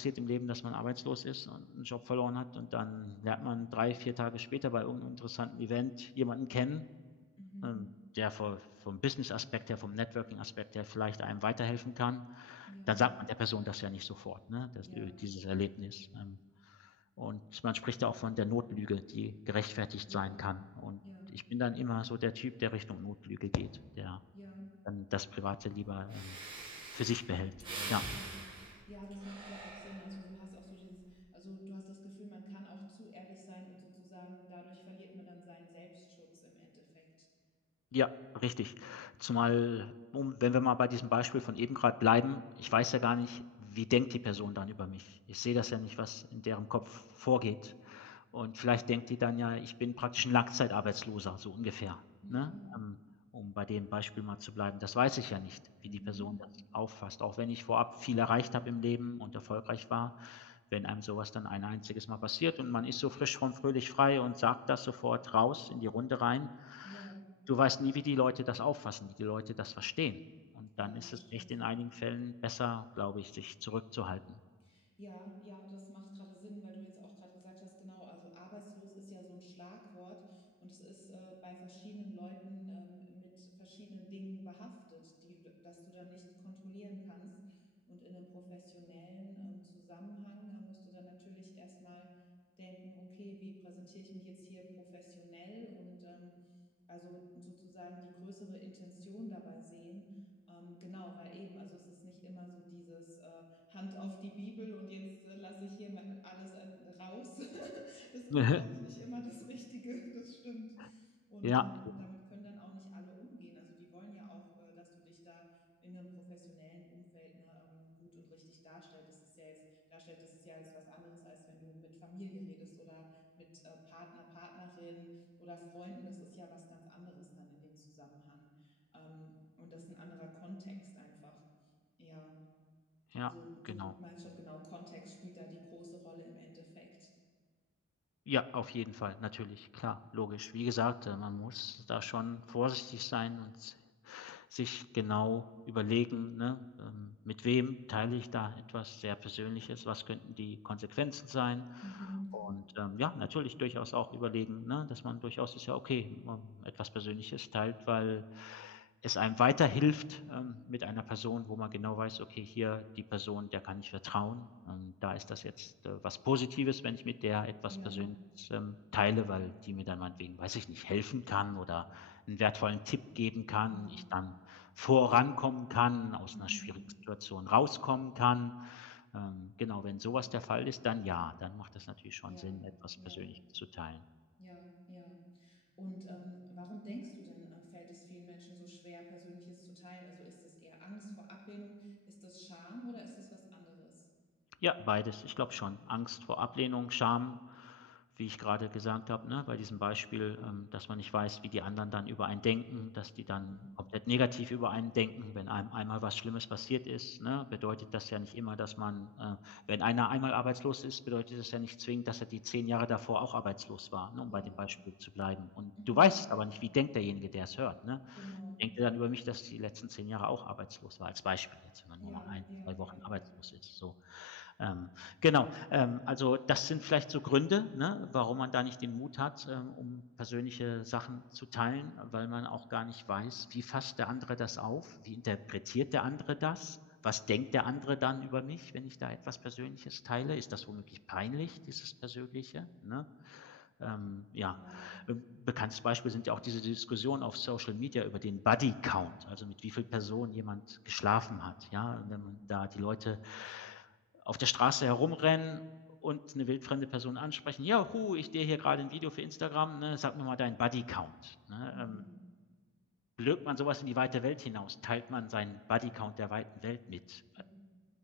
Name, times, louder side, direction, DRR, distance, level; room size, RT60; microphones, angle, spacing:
voice 1, 0.0-6.9 7.6-7.9 8.2-8.6 8.9-13.1 13.4-16.4 17.2-21.0 21.3-23.7 24.0-24.2 24.9-26.4 26.9-27.5 27.9-28.0 37.9-38.1 38.3-52.0 52.3-53.0 53.3-55.6 56.1-56.4 56.7-67.0 67.5-70.2 70.5-74.4 108.3-108.6 111.4-111.6 133.1-133.3 133.7-133.9 138.3-143.7 144.1-151.8 152.3-162.8 163.1-176.6 177.1-184.0 194.6-203.5 204.1-214.7 215.0-218.2 218.6-221.5 221.9-222.4 222.7-236.8 237.0-240.8 241.1-253.9 254.3-255.6 256.0-262.0 263.2-267.4, left 8 dB, 80° left, 19 dB, 0.3 m, -35 dB
voice 2, 7.4-7.7 12.7-13.0 14.8-15.1 20.1-20.4 21.0-21.3 24.3-24.7 28.1-37.3 52.2-52.7 55.9-56.3 66.8-67.2 70.8-71.5 74.6-87.6 87.9-92.1 92.6-96.3 96.9-100.1 100.5-115.5 115.8-119.6 119.9-131.4 132.0-132.4 133.3-137.1 151.8-152.6 167.7-168.0 173.7-174.1 176.3-176.8 182.2-182.6 182.9-183.2 184.4-193.9 203.3-203.7 214.3-214.6 215.8-216.1 218.2-218.6 222.0-223.3 244.5-244.8 252.0-252.3 261.7-262.1 267.4-267.5, equal, 25° left, -1 dB, 1.9 m, -51 dB
Breathing, 25.8-25.9 26.1-30.3 30.8-31.2, right 3 dB, 25° right, 1.6 m, -45 dB
19.5 x 6.9 x 3.6 m, 1.5 s
head